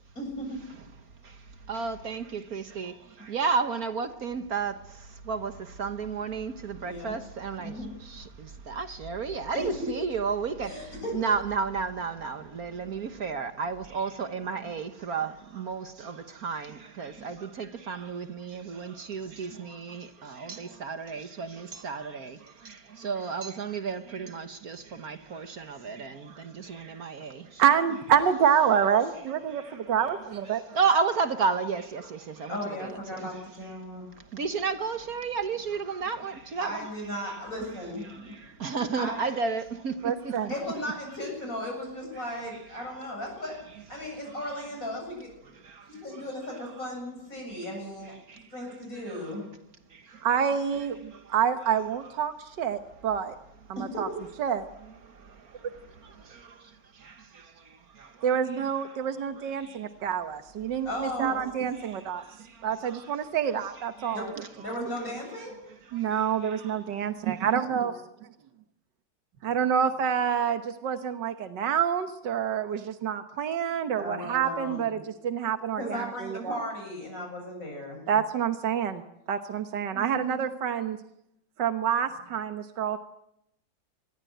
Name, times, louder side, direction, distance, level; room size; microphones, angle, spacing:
voice 1, 0.2-0.6 6.8-7.1 7.6-7.9 9.5-9.7 10.6-11.3 32.5-34.0 36.6-38.3 39.0-39.3 40.5-43.6 43.9-45.3 45.9-48.1 48.5-49.4 53.8-54.0 60.8-61.4 64.1-64.2 64.6-65.5 74.0-74.8 75.8-78.0 79.9-80.3, equal, 50° left, 8.2 m, -36 dB
voice 2, 1.2-27.6 29.5-29.9 30.5-33.4 34.1-36.9 37.2-37.4 38.0-40.5 42.3-42.4 42.7-42.9 44.0-44.3 45.4-46.3 47.5-47.8 48.3-49.3 49.9-50.3 51.0-51.4 54.8-55.3 58.6-59.8 61.7-63.2 64.0-64.2 65.8-66.8, right 5 dB, 55° right, 1.6 m, -33 dB
voice 3, 27.6-30.6 40.0-40.5 50.2-53.4 54.0-54.1 54.4-54.7 58.2-62.2 62.6-64.4 65.9-67.9 69.4-76.6 78.1-79.0 79.3-81.0 81.6-83.0, right 8 dB, 75° right, 1.8 m, -27 dB
25.5 x 20.5 x 9.2 m
omnidirectional pair, 1.9 m